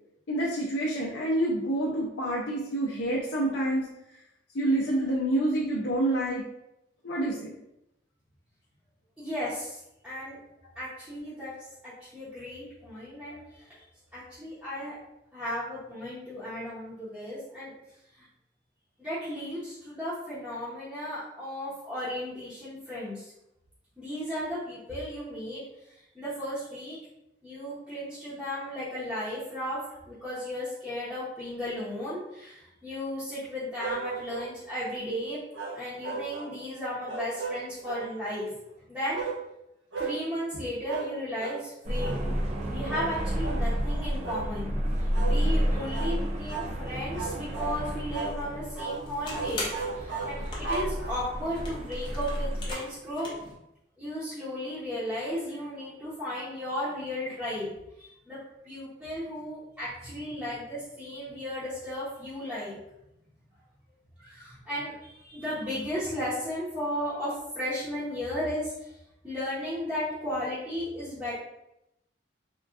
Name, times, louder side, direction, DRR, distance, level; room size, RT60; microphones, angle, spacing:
voice 1, 0.3-3.9 4.5-6.5 7.0-7.5, right 1 dB, 85° left, -5 dB, 0.6 m, -27 dB
voice 2, 9.2-9.8 10.0-10.4 10.7-11.5 11.8-13.8 14.1-15.0 15.3-17.7 18.1-18.2 19.0-23.3 24.0-25.6 26.1-27.0 27.4-35.4 35.7-38.5 38.9-39.2 40.0-42.1 42.6-53.3 54.0-57.7 58.0-62.8 64.2-68.9 69.2-71.3, left 1 dB, 5° right, -14 dB, 0.8 m, -35 dB
sound 1, 33.8-34.5 35.5-36.6 37.1-38.1 39.1-39.4 39.9-40.2 40.9-41.1 41.4-41.6 42.0-42.2 42.9-43.1 43.4-43.7 44.2-44.5 45.1-45.4 45.9-46.2 46.5-46.7 47.2-47.8 48.1-48.4 48.8-49.0 49.3-51.4, right 4 dB, 75° right, 0.6 m, -35 dB
sound 2, 41.8-52.7, equal, 35° right, 0.4 m, -31 dB
sound 3, 48.9-53.5, left 2 dB, 25° left, 0.7 m, -41 dB
3.6 x 2.3 x 2.5 m, 0.85 s
head